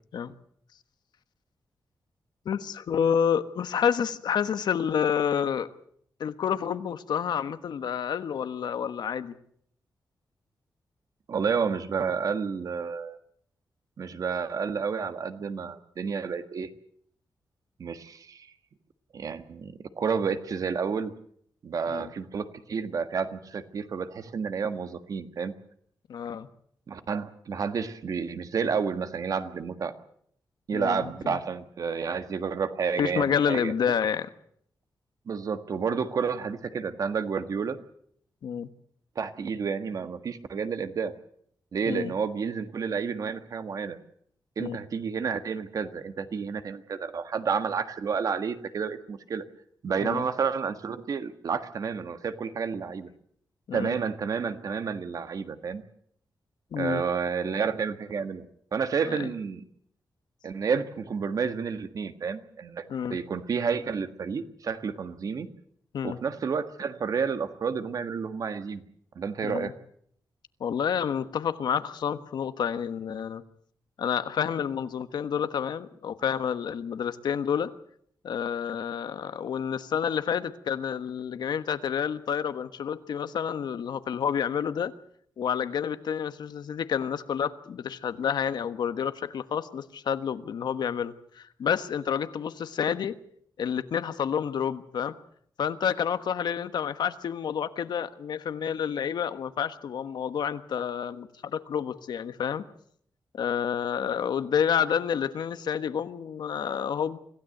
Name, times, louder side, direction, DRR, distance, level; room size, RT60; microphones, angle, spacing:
voice 1, 2.4-5.7 6.2-9.4 21.9-22.1 26.1-26.5 30.7-31.4 33.0-34.3 38.4-38.7 41.9-42.1 44.6-44.8 50.0-50.3 53.7-54.0 56.7-57.0 59.1-59.3 62.9-63.2 65.9-66.2 69.4-69.7 70.6-73.4 74.0-77.7 78.2-84.9 85.4-93.1 93.6-95.1 95.6-102.6 103.3-107.2, left 8 dB, 80° left, 11 dB, 1.3 m, -29 dB
voice 2, 11.3-13.2 14.0-16.7 17.8-18.5 19.1-21.1 21.6-25.5 26.9-29.9 30.7-33.7 35.3-37.8 39.1-41.1 41.7-44.0 44.5-49.4 49.8-53.1 53.7-55.8 56.8-58.5 58.7-59.6 60.4-65.5 66.0-68.8 69.1-69.7, right 6 dB, 55° right, 9 dB, 1.5 m, -30 dB
26.0 x 16.0 x 7.9 m, 0.66 s
wide cardioid pair, 170°, 7 cm